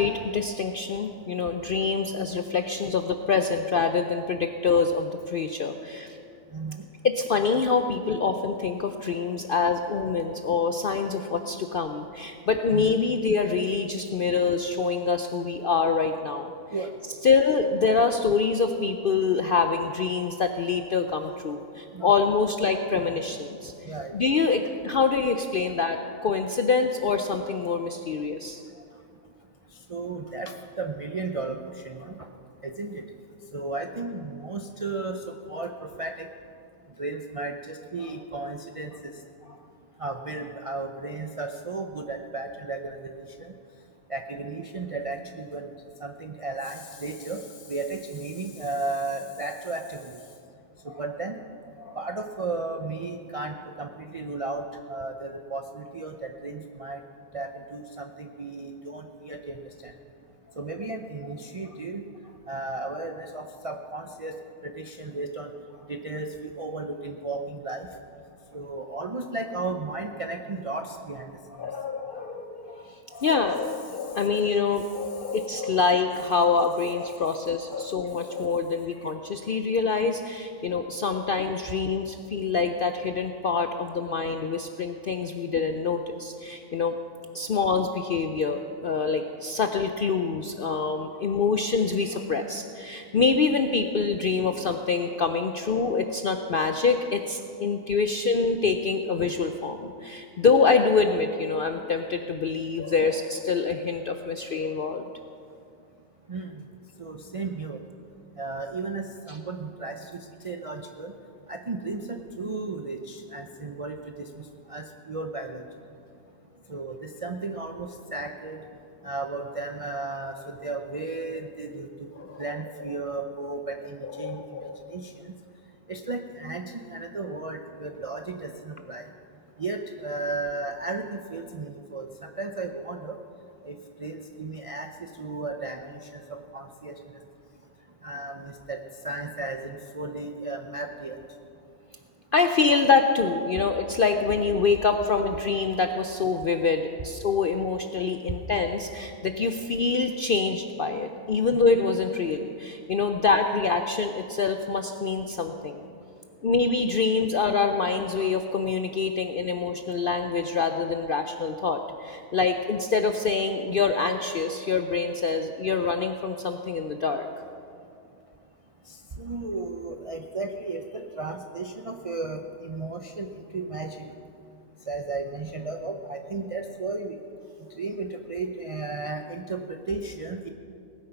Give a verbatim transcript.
great distinction, you know, dreams as reflections of the present rather than predictors of the future. It's funny how people often think of dreams as omens or signs of what's to come, but maybe they are really just mirrors showing us who we are right now. Yes. Still, there are stories of people having dreams that later come true, almost like premonitions. Yeah. Do you, how do you explain that? Coincidence or something more mysterious? So that's the million dollar question, one, isn't it? So I think most uh, so-called prophetic dreams might just be coincidences. Our, brain, our brains are so good at pattern recognition, recognition that actually when something aligns later, we attach meaning uh, retroactively. So, but then part of uh, me can't completely rule out uh, the possibility of that dreams might tap into something we don't yet understand. So maybe an initiative uh, awareness of subconscious prediction based on details we overlooked in walking life. So almost like our mind connecting dots behind the scenes. Yeah, I mean, you know, it's like how our brains process so much more than we consciously realize. You know, sometimes dreams feel like that hidden part of the mind whispering things we didn't notice. You know, small behavior, uh, like subtle clues, um, emotions we suppress. Maybe when people dream of something coming true, it's not magic, it's intuition taking a visual form. Though I do admit, you know, I'm tempted to believe there's still a hint of mystery involved. Hmm. So same here. Uh, even as someone who tries to stay logical, I think dreams are too rich and symbolic to dismiss as pure biology. So there's something almost sacred uh, about them. Uh, so they are way they do to blend fear, hope, and imagine, imaginations. It's like entering another world where logic doesn't apply. Yet uh, everything feels meaningful. Sometimes I wonder if dreams give me access to uh, dimensions of consciousness um, is that science hasn't fully uh, mapped yet. I feel that too. You know, it's like when you wake up from a dream that was so vivid, so emotionally intense that you feel changed by it, even though it wasn't real. You know, that reaction itself must mean something. Maybe dreams are our mind's way of communicating in emotional language rather than rational thought. Like instead of saying you're anxious, your brain says you're running from something in the dark. So exactly, it's the translation of uh, emotion into imagery. So as I mentioned above, I think that's why we dream interpret uh, interpretation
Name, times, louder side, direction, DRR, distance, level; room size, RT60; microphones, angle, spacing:
voice 1, 0.0-6.2 7.0-16.5 17.2-23.7 24.1-28.6 51.8-52.0 71.6-87.0 87.3-105.1 122.2-122.6 124.0-124.9 142.3-155.8 156.4-167.3, left 5 dB, 65° left, 6 dB, 0.5 m, -25 dB
voice 2, 29.9-32.3 32.6-33.0 33.5-36.3 37.0-39.1 40.0-43.5 44.1-45.7 46.0-50.2 50.8-51.4 52.0-54.6 54.9-57.0 57.3-59.9 60.6-62.0 62.5-64.4 64.6-65.5 65.9-67.9 68.5-71.3 106.3-106.6 107.0-107.8 108.4-111.1 111.5-115.6 116.7-118.6 119.0-122.1 122.4-125.3 125.9-129.1 129.6-133.2 133.6-136.2 136.5-136.9 138.0-138.8 139.0-141.2 142.7-142.8 158.2-158.3 168.9-174.1 174.9-177.2 177.8-180.5, right 3 dB, 55° right, 5 dB, 0.3 m, -34 dB
19.0 x 8.8 x 5.8 m, 2.5 s
omnidirectional pair, 1.6 m